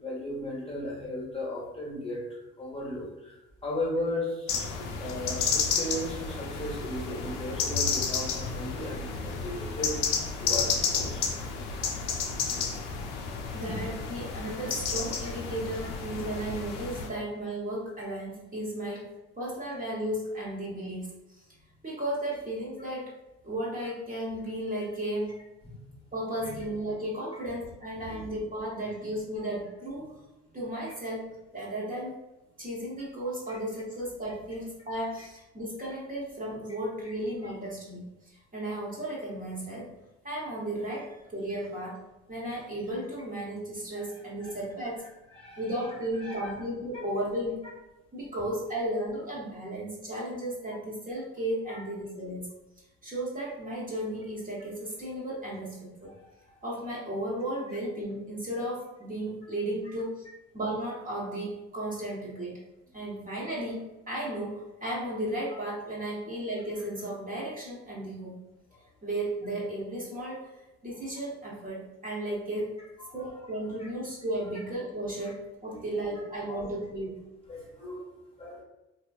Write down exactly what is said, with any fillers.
value mental health often get overlooked. However, s- uh, sustained success is impossible without healthy and motivated workforce. That the another strong indicator in alignment is that my work aligns is my personal values and the beliefs, because that feelings that what I can be like a purpose give me like a confidence, and I am the path that gives me that true to myself rather than chasing the goals or the success that feels uh, disconnected from what really matters to me. And I also recognize that I am on the right career path when I am able to manage the stress and the setbacks without feeling completely overwhelmed, because I learning a balance challenges that the self-care and the resilience shows that my journey is like a sustainable and respectful of my overall well-being instead of being leading to burnout or the constant regret. And finally, I know I am on the right path when I feel like a sense of direction and the hope, where the every small decision effort and like a step contributes to a bigger version of the life I want to build.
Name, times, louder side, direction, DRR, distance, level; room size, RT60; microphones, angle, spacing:
voice 1, 0.0-2.2 2.6-4.7 5.0-11.3 25.6-25.8 26.1-26.2 26.4-26.6 27.9-28.3 29.4-29.5 30.5-30.6 33.5-33.6 37.0-37.1 44.0-44.1 44.4-44.5 45.3-45.8 46.2-46.5 46.9-47.0 51.7-51.8 56.2-56.3 57.7-57.8 68.7-68.8 73.0-73.4 73.8-73.9 75.2-75.3 75.7-75.9 76.5-76.7 77.5-78.6, left 1 dB, 15° left, -4 dB, 1.1 m, -36 dB
sound 1, 4.5-17.1, left 5 dB, 70° left, 0.6 m, -31 dB
voice 2, 13.5-21.4 21.8-23.1 23.4-25.4 26.1-30.2 30.5-31.3 31.5-32.1 32.6-39.9 40.2-42.0 42.3-45.0 45.6-47.6 48.1-52.4 53.0-56.1 56.6-60.2 60.5-62.5 62.9-68.3 69.0-70.5 70.8-72.7 73.1-77.2, right 1 dB, 20° right, -5 dB, 1.2 m, -34 dB
4.2 x 2.7 x 2.4 m, 1.0 s
figure-of-eight pair, 45°, 37 cm